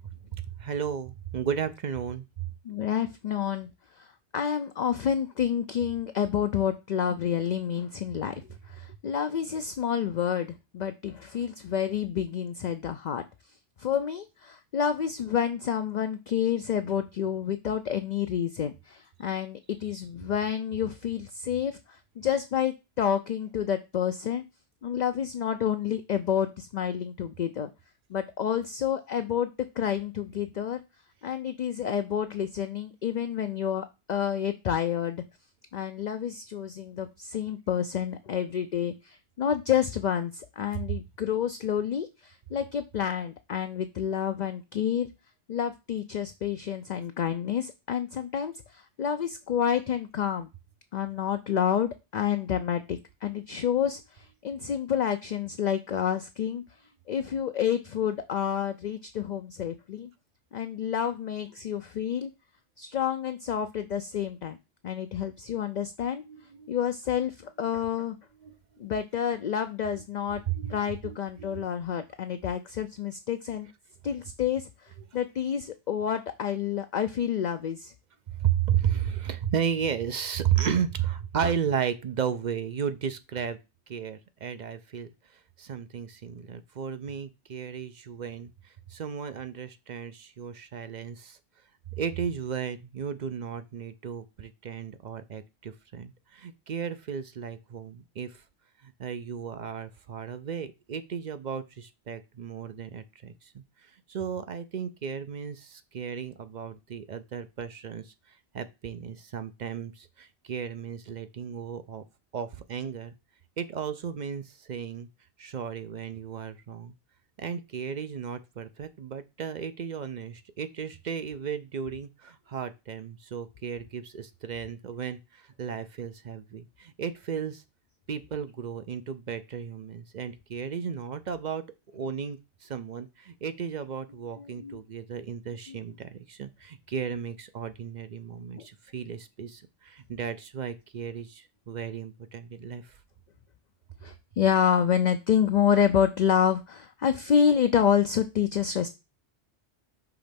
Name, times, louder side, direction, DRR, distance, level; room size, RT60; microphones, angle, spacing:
voice 1, 0.6-2.5 66.2-66.7 67.6-67.7 68.4-68.6 70.3-71.7 78.4-83.6 83.9-85.1 85.6-88.5 88.9-91.4 91.9-98.4 98.8-108.1 108.5-112.0 112.3-113.1 113.6-115.1 115.4-116.9 117.4-127.6 128.1-131.6 131.9-143.0, right 8 dB, 50° right, 12 dB, 0.6 m, -34 dB
voice 2, 2.6-3.7 4.0-4.1 4.3-13.2 13.8-24.4 24.8-27.7 28.1-29.5 29.8-30.8 31.2-35.2 35.7-45.1 45.5-50.5 50.9-56.6 57.1-60.1 60.5-62.3 62.8-64.6 64.8-66.2 66.7-68.2 68.8-70.4 70.7-73.7 74.0-77.9 134.4-134.8 135.7-135.8 138.5-138.7 144.0-148.9, left 8 dB, 55° left, 8 dB, 0.5 m, -28 dB
5.9 x 3.1 x 5.1 m, 0.25 s
omnidirectional pair, 1.1 m